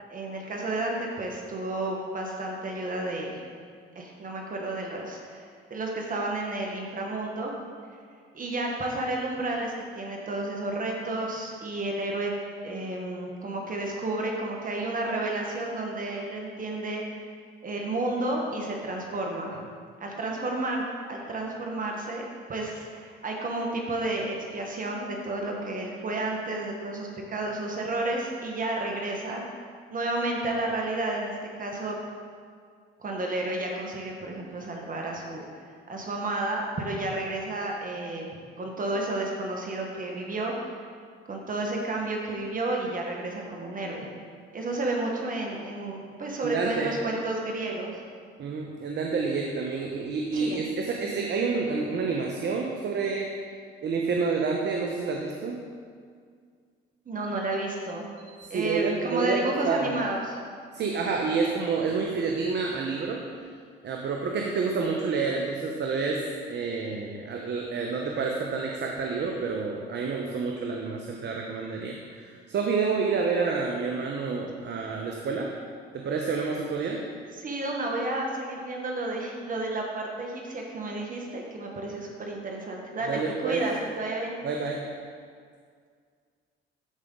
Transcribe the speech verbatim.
En el caso de Dante, pues tuvo bastante ayuda de, eh, no me acuerdo de los, de los que estaban en el inframundo, y ya al pasar el umbral es que tiene todos esos retos y el héroe eh, como que descubre, como que hay una revelación donde él entiende el mundo y se transforma. Al, transformar, al transformarse, pues hay como un tipo de expiación de todo lo que él fue antes, de todos sus pecados, sus errores, y ya regresa nuevamente a la realidad. En este caso, cuando el héroe ya consigue, por ejemplo, salvar a su, a su amada, pero ya regresa eh, con todo eso desconocido que vivió, con todo ese cambio que vivió, y ya regresa como un héroe. Eso se ve mucho en, en pues sobre todo en los cuentos griegos. Uh-huh. En Dante Alighieri también. Y, y sí. es, es, es, hay un, una animación sobre el infierno de Dante, no sé si la has visto. No, no la he visto. Sí, eh, como de dibujos animados. Sí, ajá, y es como, es muy fidedigna al libro, uh, pero creo que a ti te gusta mucho leer, entonces tal vez eh, eh, no te parezca tan exacta el libro, pero a mí me gustó mucho la animación, te la recomendaría. Sofi, debo ir a ver a mi hermano a la escuela. ¿Te parece que hablamos otro día? Sí, Dona, voy a seguir viendo lo de, lo de la parte egipcia que me dijiste, que me pareció súper interesante. Dale, te cuidas, te vaya bien. Bye, bye.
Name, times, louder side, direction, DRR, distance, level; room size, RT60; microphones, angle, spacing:
voice 1, 0.1-3.5 3.9-7.5 8.3-12.3 12.6-17.2 17.6-19.7 20.0-22.2 22.5-29.4 29.9-32.0 33.0-35.4 35.9-38.3 38.6-40.8 41.2-44.1 44.5-48.0 50.3-50.6 57.1-58.0 58.5-60.4 77.4-84.3, right 2 dB, 40° right, 0 dB, 1.3 m, -31 dB
voice 2, 46.4-46.9 48.4-53.3 53.8-55.6 58.2-59.9 60.7-63.2 63.8-66.2 66.5-75.5 75.9-77.0 83.1-83.6 84.4-84.8, right 4 dB, 55° right, 1 dB, 0.9 m, -29 dB
13.0 x 5.2 x 3.8 m, 2.1 s
supercardioid pair, 75°, 21 cm